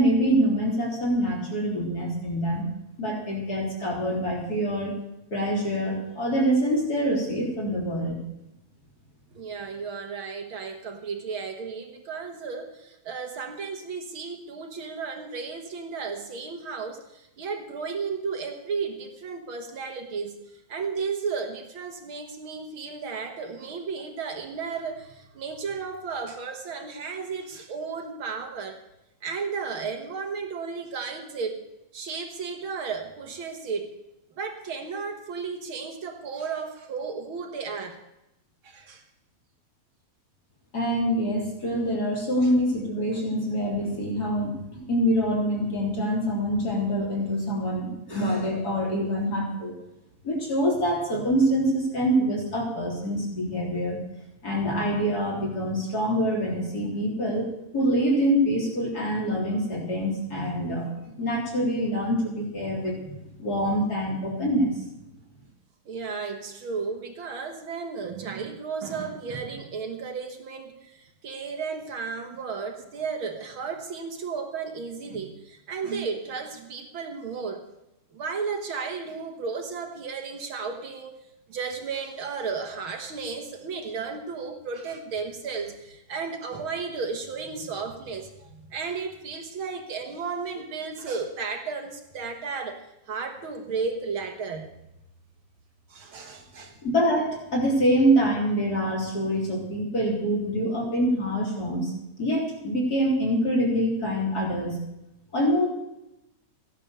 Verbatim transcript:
Maybe humans have some natural goodness in them, but it gets covered by fear, pressure, or the lessons they receive from the world. Yeah, you are right. I completely agree because uh, uh, sometimes we see two children raised in the same house yet growing into every different personalities, and this uh, difference makes me feel that maybe the inner nature of a person has its own power, and the environment only guides it, shapes it, or pushes it, but cannot fully change the core of who, who they are. And yes, still there are so many situations where we see how environment can turn someone gentle into someone violent or even hurtful, which shows that circumstances can twist a person's behavior. And the idea becomes stronger when you see people who lived in peaceful and loving settings and uh, naturally learn to behave with warmth and openness. Yeah, it's true because when a child grows up hearing encouragement, care, and calm words, their heart seems to open easily and they trust people more. While a child who grows up hearing shouting, judgment, or uh, harshness may learn to protect themselves and avoid uh, showing softness. And it feels like environment builds uh, patterns that are hard to break later. But at the same time, there are stories of people who grew up in harsh homes yet became incredibly kind adults, almost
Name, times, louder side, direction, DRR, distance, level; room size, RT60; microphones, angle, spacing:
voice 1, 0.0-2.7 3.0-4.9 5.3-8.3 40.7-49.7 50.2-54.0 54.4-57.5 57.7-60.9 61.2-64.7 96.8-101.9 102.2-104.8 105.3-105.7, equal, 30° left, -1 dB, 3.9 m, -25 dB
voice 2, 9.3-20.4 20.7-28.8 29.2-31.6 31.9-34.0 34.3-38.0 38.6-39.0 42.4-42.5 65.9-77.7 78.1-81.1 81.5-92.8 93.1-94.7 95.9-96.8, right 5 dB, 50° right, 5 dB, 1.9 m, -34 dB
15.0 x 11.0 x 6.8 m, 0.90 s
omnidirectional pair, 3.3 m